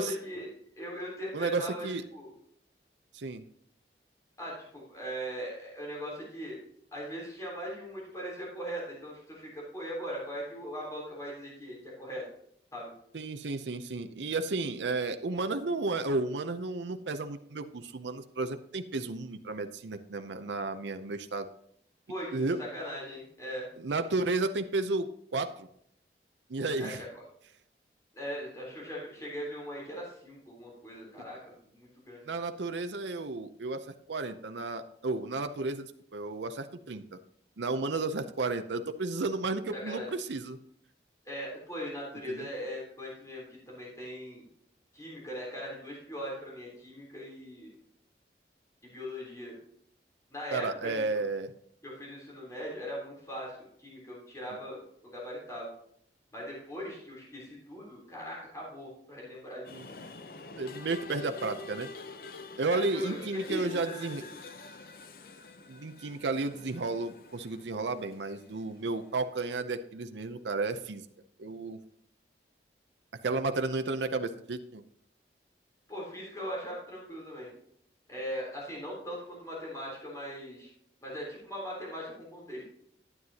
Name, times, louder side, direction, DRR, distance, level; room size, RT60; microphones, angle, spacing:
voice 1, 0.0-1.9 2.1-2.3 4.4-6.6 6.9-12.2 12.7-12.9 22.1-23.7 26.8-27.2 28.1-32.2 39.7-40.1 41.2-44.4 44.9-47.7 48.8-49.6 50.3-51.2 51.8-55.7 56.3-60.1 62.7-64.2 75.9-77.5 78.1-80.7 81.0-82.6, equal, 20° left, -4 dB, 3.5 m, -40 dB
voice 2, 1.3-2.0 3.1-3.5 13.1-21.5 22.3-22.6 23.8-25.1 25.3-25.7 26.5-27.0 32.3-37.0 37.6-40.6 42.3-42.5 50.5-51.5 59.7-59.9 60.6-61.9 62.6-64.2 65.7-71.0 71.4-71.8 73.2-74.8, right 3 dB, 85° right, 8 dB, 0.7 m, -33 dB
sound 1, 59.7-69.1, left 3 dB, 55° left, 0.7 m, -47 dB
12.0 x 9.4 x 2.8 m, 0.69 s
head